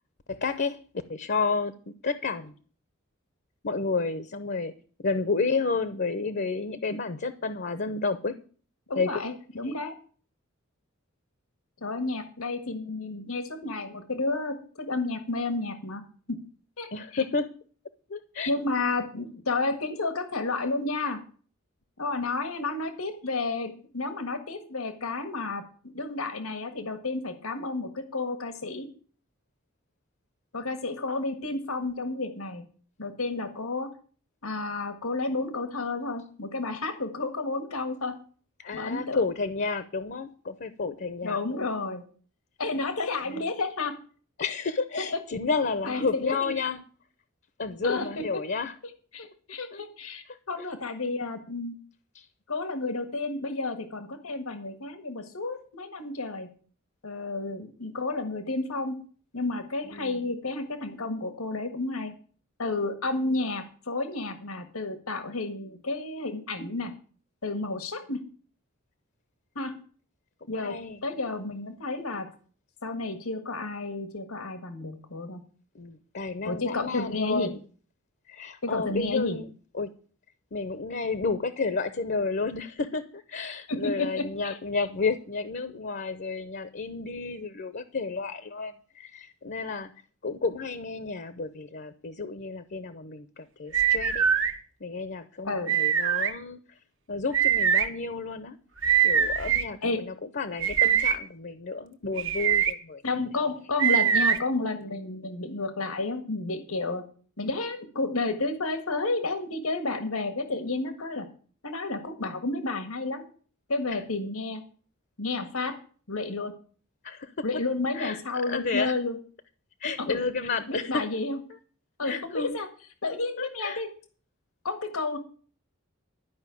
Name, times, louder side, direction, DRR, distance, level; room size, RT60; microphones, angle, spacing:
voice 1, 0.3-0.8 1.1-2.6 3.6-4.7 5.0-8.3 8.9-9.4 9.7-9.8 16.9-17.5 18.1-18.5 38.6-41.8 43.3-43.5 44.4-46.8 47.6-48.7 49.7-49.8 50.3-50.7 52.1-52.3 59.9-60.2 70.5-71.0 75.7-77.6 78.3-79.9 80.5-89.9 90.2-94.3 94.8-96.6 97.1-98.6 99.0-103.0 113.9-114.0 117.0-117.3 117.9-118.2 118.5-118.9 119.8-121.0 122.1-122.6 123.4-123.8, left 4 dB, 50° left, 13 dB, 0.8 m, -31 dB
voice 2, 8.9-9.9 11.8-16.0 16.3-16.4 16.8-17.2 18.5-21.2 22.0-25.6 25.9-28.9 30.5-32.6 33.0-33.9 34.4-38.1 38.7-39.2 41.2-42.0 42.6-44.0 45.0-45.1 45.8-46.5 47.8-48.2 49.1-51.8 52.5-56.5 57.0-59.0 59.3-62.1 62.6-66.9 67.4-68.2 69.5-69.7 70.5-70.7 71.0-72.3 72.8-75.4 76.5-77.5 78.6-79.4 83.7-83.9 84.2-84.6 95.4-95.8 99.8-100.0 103.0-107.0 107.4-111.2 111.6-113.2 113.7-114.6 115.2-115.7 116.1-116.5 117.4-119.2 120.1-120.2 120.7-121.4 122.0-122.7 123.0-123.9 124.6-125.2, left 3 dB, 90° left, 9 dB, 1.6 m, -31 dB
sound 1, 93.7-94.5 95.7-96.3 97.3-97.8 98.8-99.6 100.6-101.2 102.2-102.7 103.8-104.4, right 8 dB, 65° right, 1.4 m, -22 dB
12.0 x 5.5 x 8.3 m, 0.42 s
head